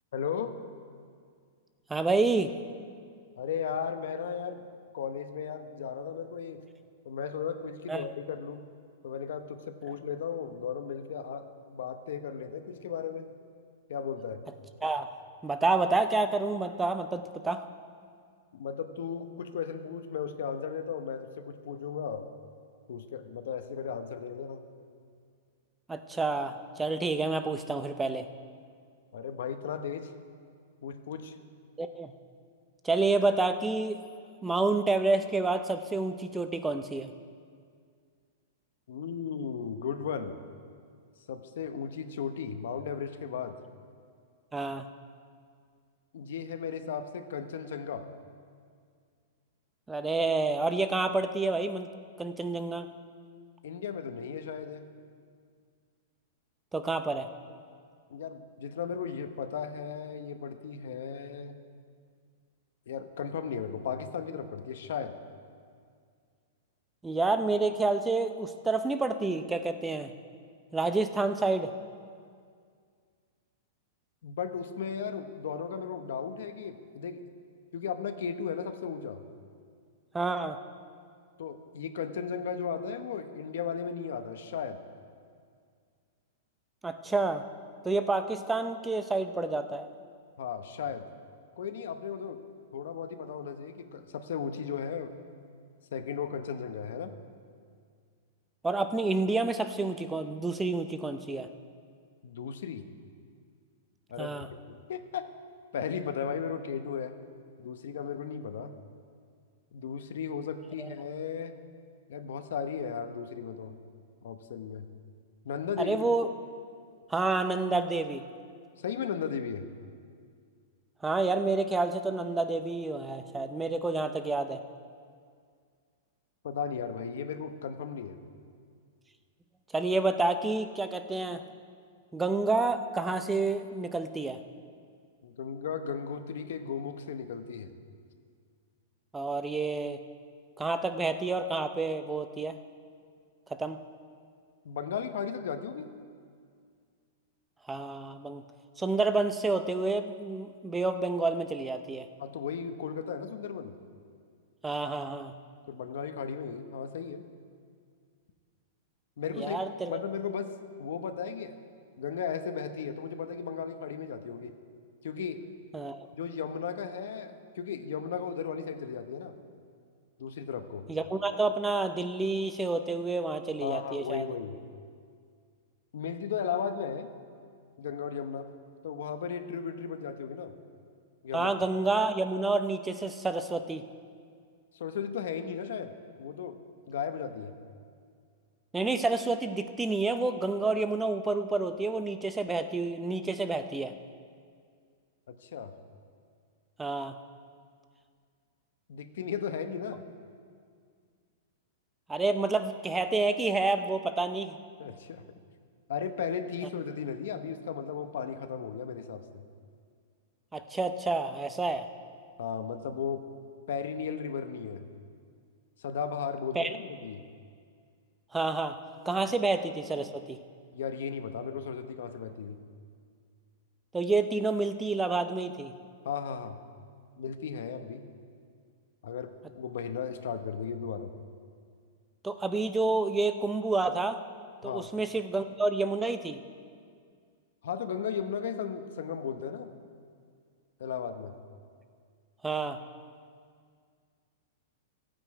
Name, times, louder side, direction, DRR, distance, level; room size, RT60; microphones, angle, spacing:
voice 1, 0.1-0.6 3.4-4.7 4.9-6.6 7.0-8.6 9.0-13.3 13.9-14.5 18.5-22.3 22.9-24.6 29.1-30.1 30.8-31.4 38.9-40.4 41.3-43.6 46.1-48.1 53.6-54.9 58.1-61.6 62.9-65.2 74.2-77.2 77.7-79.2 81.4-84.8 90.4-91.1 91.6-92.4 92.7-95.1 95.9-97.1 102.2-102.8 104.1-105.3 105.7-107.1 107.6-108.7 109.7-111.5 112.1-113.8 114.2-114.9 115.4-116.1 118.8-119.6 126.4-128.2 135.2-137.7 144.6-145.9 152.2-153.8 155.7-157.2 159.2-159.6 159.9-160.5 160.8-161.6 162.0-164.6 165.0-165.4 166.2-169.3 170.2-170.9 173.6-174.6 175.9-177.1 177.8-178.5 178.8-180.5 181.2-181.5 184.7-185.9 186.2-186.6 186.9-187.5 195.3-195.7 198.9-200.0 204.8-205.2 205.9-209.4 212.4-213.2 213.7-214.8 215.8-217.2 220.7-222.6 226.0-226.6 227.2-228.0 229.0-231.2 234.6-234.9 237.6-239.7 240.8-241.4, left 7 dB, 75° left, 9 dB, 0.9 m, -35 dB
voice 2, 1.9-2.5 7.9-8.0 14.8-15.1 15.4-17.6 25.9-28.3 31.8-32.1 32.8-34.0 34.4-37.1 44.5-44.9 49.9-51.9 52.2-52.9 56.7-57.3 67.0-70.1 70.7-71.7 80.1-80.6 86.8-87.5 87.8-89.9 98.6-101.5 104.2-104.5 110.8-110.9 115.8-116.3 117.1-118.2 121.0-124.6 129.7-131.4 132.1-134.4 139.1-140.0 140.6-142.6 143.5-143.8 147.7-148.4 148.8-152.1 154.6-155.3 159.3-160.0 165.7-166.1 170.9-174.3 181.3-183.9 188.7-193.9 196.8-197.2 202.1-204.6 210.5-211.9 216.5-216.7 218.3-218.8 219.1-220.4 223.9-225.7 232.2-234.2 234.6-236.4 242.4-242.8, right 3 dB, 10° right, 9 dB, 0.6 m, -29 dB
15.0 x 8.9 x 4.7 m, 2.1 s
hypercardioid pair, 150°, 0 cm